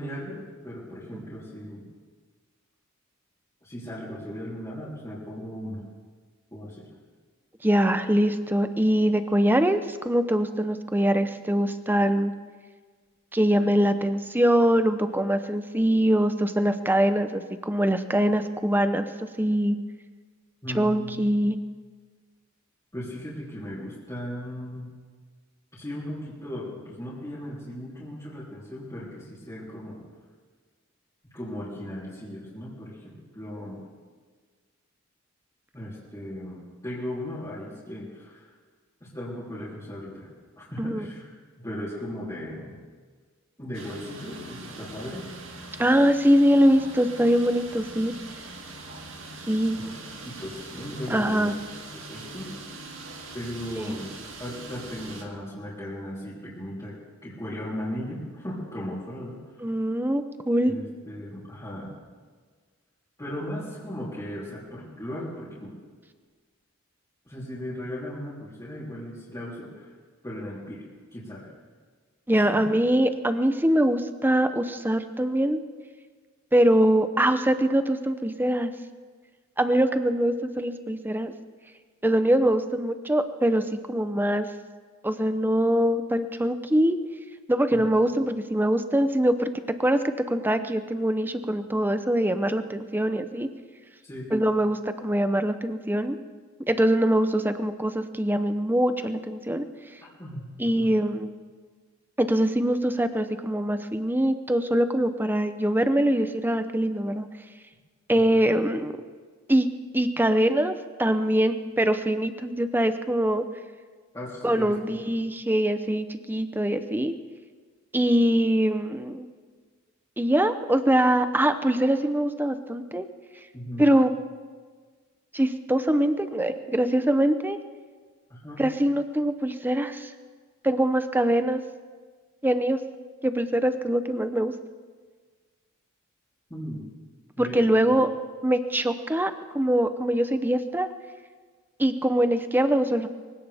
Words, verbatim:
Diario, pero por ejemplo, si, si salgo, si veo alguna hora, pues me pongo uno o así. Ya, listo. ¿Y de collares? ¿Cómo te gustan los collares? ¿Te gustan que llamen la atención, un poco más sencillos? ¿Te gustan las cadenas, así como las cadenas cubanas, así Mm, chonky? pues fíjate que me gustan, sí, un poquito, pues no que llamen así mucho, mucho la atención, pero que sí sean como, como originalcillos, ¿no? Por ejemplo, este, tengo uno, ahí es que está un poco lejos ahorita, Ujú. pero es como de, de huesitos, ese está padre. Ah, sí, sí, lo he visto, está bien bonito, sí. Sí, Y pues sí, ajá, pero pues así. Pero sí. ahorita tengo nada más una cadena así pequeñita que cuelga un anillo, como Frodo. Mm, cool. Este, ajá. Pero más como que, o sea, por, lo hago porque, o sea, si me regalan una pulsera, igual y sí la uso, pero en el pie, quién sabe. Ya, a mí, a mí sí me gusta usar también, pero, ah, o sea, a ti no te gustan pulseras. A mí lo que más me gusta son las pulseras. Los anillos me gustan mucho, pero sí como más, o sea, no tan chunky. No porque no me Mm, gusten, porque sí me gustan, sino porque te acuerdas que te contaba que yo tengo un issue con todo eso de llamar la atención y así. Pues sí. no me gusta como llamar la atención. Entonces no me gusta usar como cosas que llamen mucho la atención. Y Ujú. mm, entonces sí me gusta usar, pero así como más finito, solo como para yo vérmelo y decir, ah, qué lindo, ¿verdad? Em, y, y cadenas también, pero finitas, ya sabes, como Ah, con sí, un sí. dije y así chiquito y así. Y, mm, y ya, o sea, ah, pulsera sí me gusta bastante, Ujú. pero chistosamente, eh, graciosamente, Ajá. casi no tengo pulseras. Tengo más cadenas y anillos que pulseras, que es lo que más me gusta. Mm, Porque fíjate que, luego me choca, como, como yo soy diestra, y como en la izquierda uso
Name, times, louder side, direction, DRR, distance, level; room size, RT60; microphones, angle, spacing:
voice 1, 0.0-1.9 3.6-5.8 6.5-6.9 20.6-21.3 22.9-24.9 25.7-30.0 31.3-33.8 35.7-38.5 39.0-40.3 40.6-41.3 41.6-42.7 43.6-45.2 49.7-49.8 50.2-51.5 51.9-52.5 53.3-54.1 54.4-56.9 57.2-59.4 60.6-61.9 63.2-65.7 67.3-69.9 70.2-70.8 71.1-71.5 72.3-72.6 87.7-87.8 94.0-94.3 100.2-100.5 100.8-100.9 108.3-108.5 114.1-114.7 123.5-123.9 128.3-128.6 136.5-136.8 137.4-137.6 138.0-138.1, equal, 15° left, -10 dB, 3.6 m, -37 dB
voice 2, 7.6-12.3 13.3-19.8 20.7-21.6 40.8-41.1 45.8-48.1 49.5-49.8 51.1-51.5 53.8-54.0 59.6-60.7 72.3-75.6 76.5-78.7 79.6-81.3 82.0-83.6 83.9-84.5 85.0-87.0 87.5-89.5 89.8-93.5 94.3-96.2 96.7-99.7 100.6-101.3 102.2-107.3 108.1-108.9 109.5-109.7 109.9-113.4 114.4-117.1 117.9-119.2 120.2-123.1 123.8-124.1 125.3-127.6 128.6-130.1 130.6-131.6 132.4-132.8 133.2-134.5 137.4-138.1 138.4-140.9 141.8-143.1, right 1 dB, 10° right, 10 dB, 0.7 m, -23 dB
sound 1, 43.7-55.2, right 2 dB, 65° right, 2.0 m, -42 dB
23.0 x 17.0 x 3.5 m, 1.5 s
head